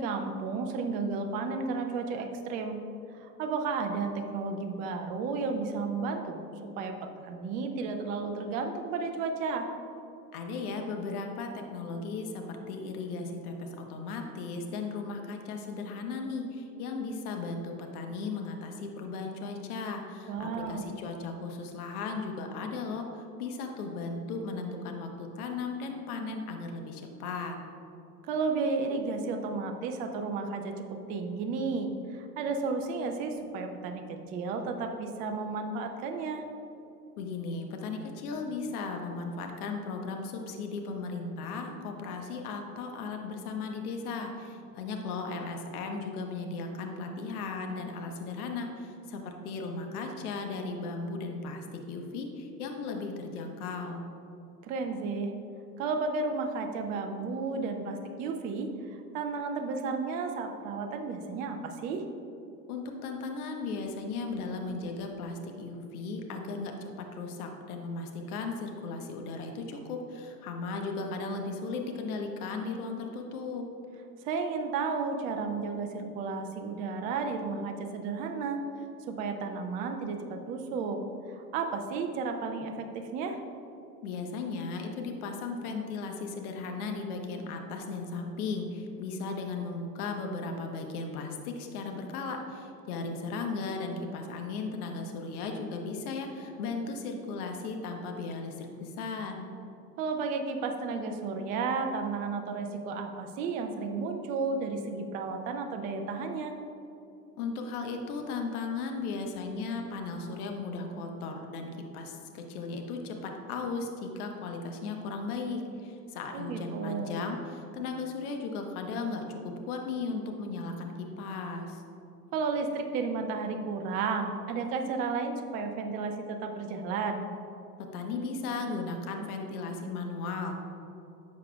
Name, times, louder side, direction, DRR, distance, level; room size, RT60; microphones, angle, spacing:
voice 1, 0.0-2.8 3.1-6.4 6.8-6.9 7.2-9.7 20.3-20.9 28.2-36.4 54.6-55.3 55.8-62.0 74.2-78.6 79.1-81.0 81.4-83.4 100.0-106.5 116.3-117.2 122.3-127.2, right 4 dB, 20° right, 5 dB, 0.3 m, -33 dB
voice 2, 10.3-27.6 37.2-54.0 62.7-73.7 84.0-99.5 107.4-121.8 127.9-130.5, left 4 dB, 60° left, 3 dB, 1.2 m, -36 dB
10.5 x 7.1 x 2.3 m, 2.8 s
hypercardioid pair, 95°, 49 cm